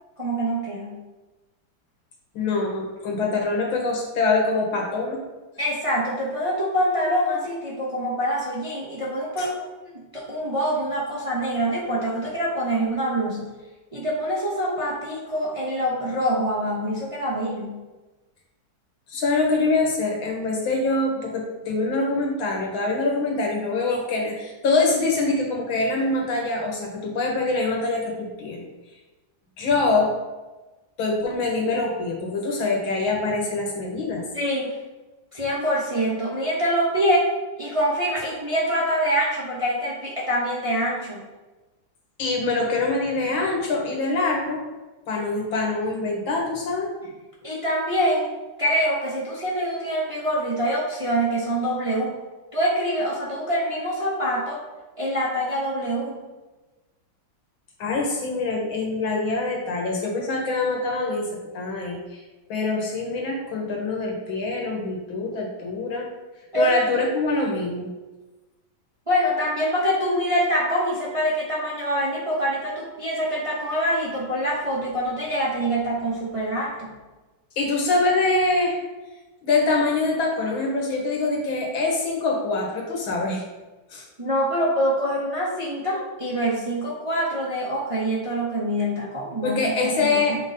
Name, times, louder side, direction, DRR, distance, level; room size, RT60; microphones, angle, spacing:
voice 1, 0.2-1.0 5.6-9.6 9.9-13.5 13.9-17.8 34.3-34.7 35.3-37.3 37.6-41.2 47.4-48.3 48.6-52.1 52.5-54.6 55.0-56.2 66.5-66.7 69.1-76.9 84.2-90.4, equal, 25° right, -5 dB, 0.7 m, -25 dB
voice 2, 2.3-5.2 9.4-9.5 19.1-28.6 29.6-30.1 31.0-34.2 42.2-44.6 45.1-46.9 57.8-61.3 61.5-62.2 62.5-66.1 66.5-67.9 77.6-78.8 79.4-83.4 83.9-84.0 89.4-90.4, left 3 dB, 85° left, -1 dB, 2.1 m, -24 dB
7.2 x 3.8 x 4.1 m, 1.2 s
omnidirectional pair, 2.1 m